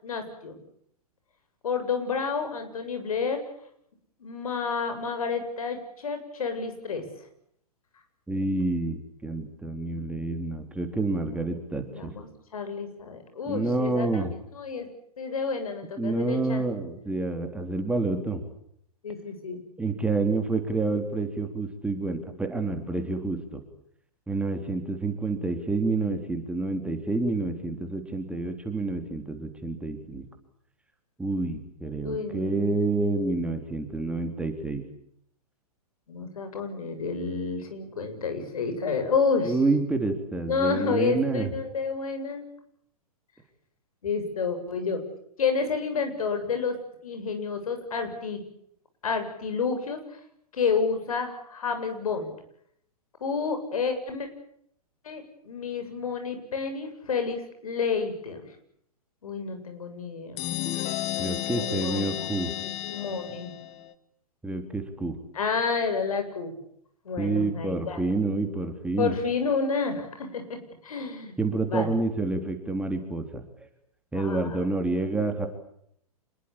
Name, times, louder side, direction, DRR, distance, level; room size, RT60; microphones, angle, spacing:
voice 1, 0.0-0.5 1.6-3.4 4.2-7.0 11.8-12.3 12.5-14.2 14.5-14.9 15.2-16.6 19.0-19.6 32.0-32.7 36.1-39.5 40.5-42.4 44.0-45.0 45.4-46.8 47.0-48.4 49.0-50.0 50.5-52.3 53.2-54.3 55.0-58.4 59.2-60.4 61.6-62.1 62.6-63.5 65.3-66.5 67.0-68.0 69.0-70.6 70.8-71.3 71.7-71.9 74.1-74.6, left 5 dB, 65° left, 7 dB, 7.8 m, -30 dB
voice 2, 8.3-12.1 13.5-14.3 16.0-18.4 19.8-23.6 24.3-30.3 31.2-34.8 39.4-41.5 61.2-62.5 64.4-65.2 67.2-69.1 71.4-73.4 74.1-75.5, right 3 dB, 5° right, 5 dB, 3.4 m, -28 dB
sound 1, 60.4-63.9, left 13 dB, 30° left, 2.2 m, -32 dB
27.5 x 22.5 x 8.7 m, 0.70 s
figure-of-eight pair, 115°, 20 cm